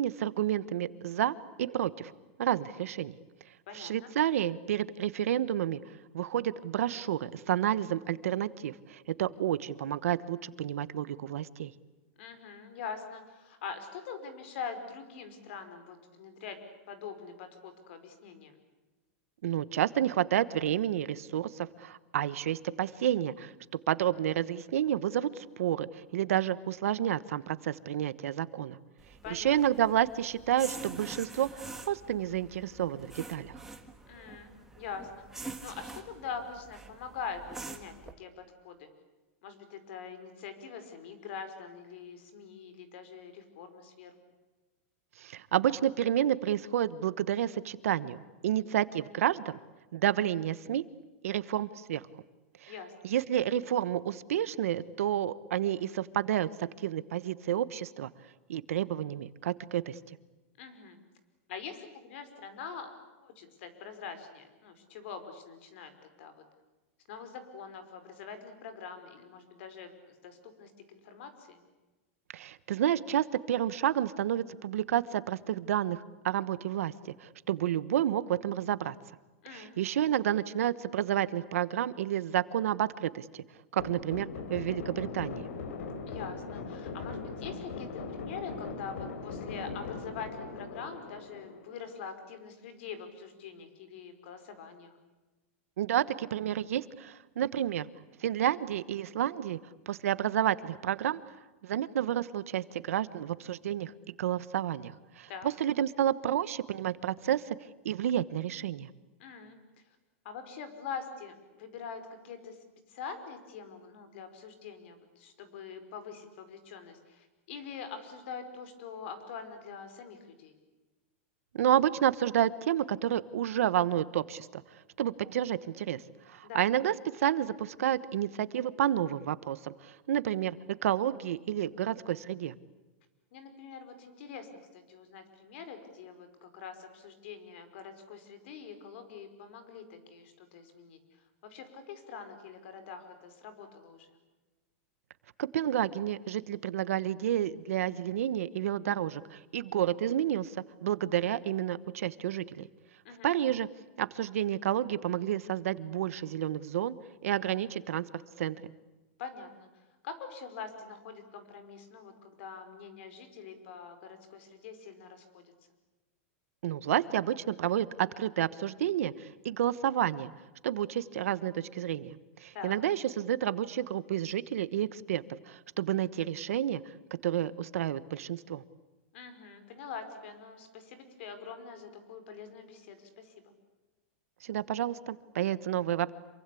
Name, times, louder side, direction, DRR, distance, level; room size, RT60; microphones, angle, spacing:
voice 1, 0.0-2.1 2.4-3.1 3.7-5.8 6.1-11.7 19.4-23.5 23.9-28.8 29.3-31.6 31.9-33.5 45.2-48.2 48.4-49.6 49.9-50.9 51.2-52.1 52.6-52.7 53.0-58.1 58.5-60.2 72.3-76.9 77.2-79.0 79.5-83.4 83.7-85.4 95.8-97.9 98.2-99.6 99.9-101.2 101.6-103.9 104.2-107.5 107.8-108.9 121.5-124.6 125.0-126.0 126.3-132.5 145.4-152.7 153.2-153.7 154.0-156.9 157.2-158.1 158.4-158.6 166.6-170.3 170.6-176.8 177.2-178.6 184.4-186.1, right 11 dB, 85° right, 16 dB, 1.3 m, -30 dB
voice 2, 3.7-4.1 12.2-16.6 16.9-18.6 29.2-29.6 34.1-38.9 39.4-44.1 52.7-52.9 60.6-61.0 61.5-62.9 63.2-65.9 66.2-66.4 67.1-71.6 79.4-79.7 86.1-94.9 105.3-105.5 109.2-109.6 110.2-112.6 112.9-120.5 126.4-126.6 133.3-144.2 153.0-153.3 159.2-165.5 172.5-172.7 179.1-183.5, left 6 dB, 55° left, 9 dB, 5.1 m, -44 dB
sound 1, 29.0-38.1, right 3 dB, 5° right, 1.7 m, -46 dB
sound 2, 83.8-92.1, left 4 dB, 75° left, 3.8 m, -40 dB
27.0 x 24.0 x 8.5 m, 1.1 s
supercardioid pair, 165°, 7 cm